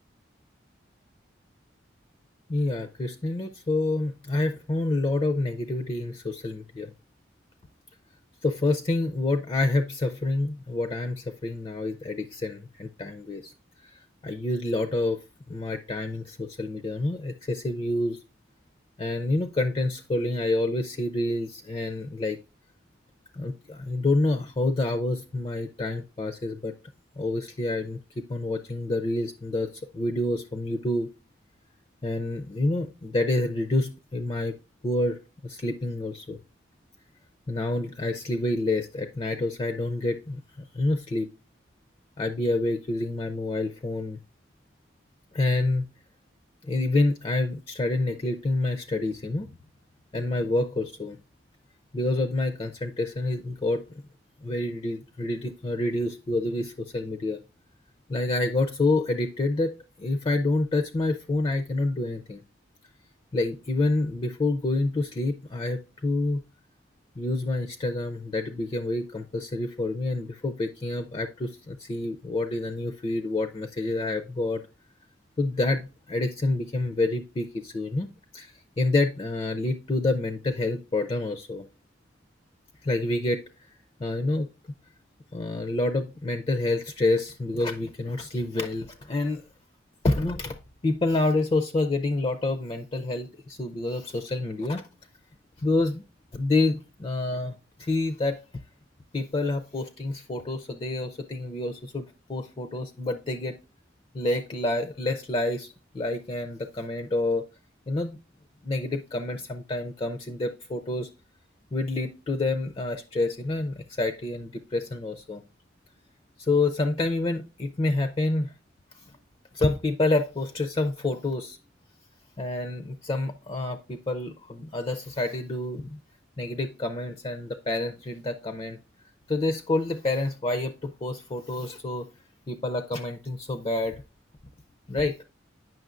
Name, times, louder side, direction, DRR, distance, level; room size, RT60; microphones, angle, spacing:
voice 1, 2.5-6.9 8.4-13.5 13.8-15.2 15.5-18.2 19.0-22.4 23.3-26.7 27.2-31.1 32.0-34.5 34.8-35.2 35.4-36.4 37.5-41.3 42.2-44.2 45.3-45.9 46.6-49.5 50.1-51.2 51.9-53.8 54.4-57.4 58.1-59.7 60.0-62.4 63.3-66.4 67.2-74.6 75.4-78.1 78.3-81.7 82.8-83.4 84.0-84.5 85.3-89.4 90.0-90.6 90.8-94.9 95.6-96.0 96.3-98.4 99.1-103.6 104.1-107.4 107.9-108.2 108.6-111.1 111.7-115.4 116.4-118.5 119.5-121.6 122.4-126.0 126.4-128.8 129.3-132.1 132.5-134.0 134.9-135.2, left 2 dB, 30° left, 8 dB, 0.4 m, -28 dB
9.0 x 5.9 x 2.4 m, 0.30 s
head